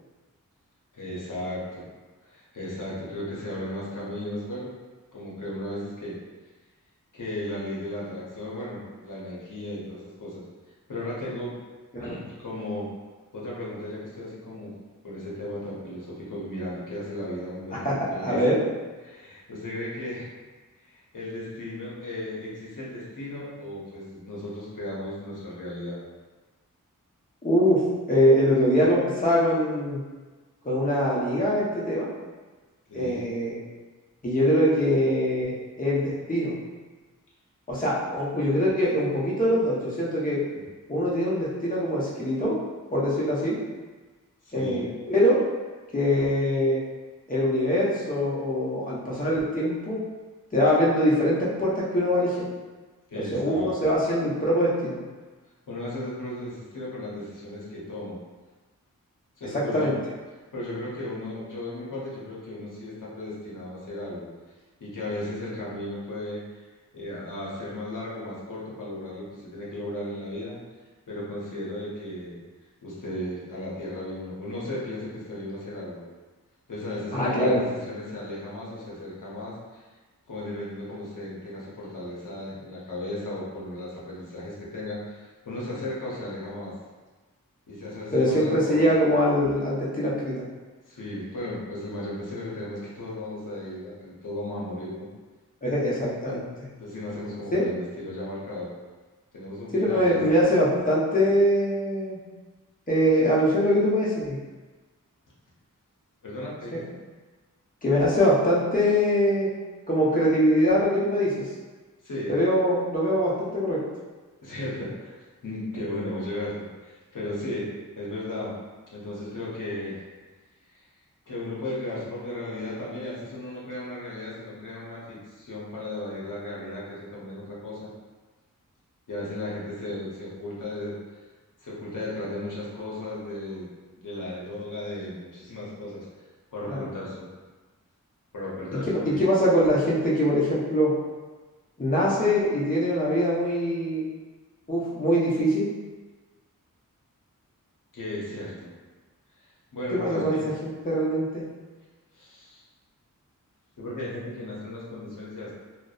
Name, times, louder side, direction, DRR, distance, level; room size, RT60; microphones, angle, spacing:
voice 1, 0.9-1.9 2.3-4.7 5.1-6.2 7.1-10.4 10.9-11.5 12.0-12.9 13.3-14.8 15.0-18.4 19.0-20.3 20.8-26.0 32.9-33.3 40.5-40.7 44.4-44.9 53.1-53.8 55.7-58.2 59.4-59.9 60.5-64.3 64.8-66.6 66.9-70.6 71.1-72.4 72.8-76.1 76.7-79.9 80.3-86.7 87.7-88.9 90.9-95.1 96.8-98.7 99.3-100.2 106.2-107.0 112.0-112.3 114.4-115.1 115.4-117.7 118.0-118.5 118.9-120.0 120.7-120.8 121.3-127.9 129.1-130.9 131.6-136.1 136.5-137.3 138.3-139.2 147.9-148.7 149.7-150.5 152.1-152.6 153.8-155.5, left 1 dB, 65° left, -6 dB, 0.8 m, -35 dB
voice 2, 18.2-18.6 27.4-27.8 28.1-30.0 30.6-32.1 32.9-33.6 34.2-36.5 37.7-40.4 40.9-42.5 42.9-43.6 44.5-45.4 45.9-46.8 47.3-50.0 50.5-52.5 53.3-55.0 59.5-59.9 77.1-77.6 88.1-90.3 95.6-96.7 97.5-97.6 99.7-102.2 102.9-104.4 106.7-106.8 107.8-109.5 109.9-111.3 112.3-113.8 116.0-116.1 136.7-136.8 138.7-140.9 141.8-144.0 144.7-145.7 149.9-150.4 150.6-151.4, equal, 25° left, -7 dB, 0.6 m, -23 dB
2.6 x 2.0 x 2.3 m, 1.3 s
wide cardioid pair, 80°, 33 cm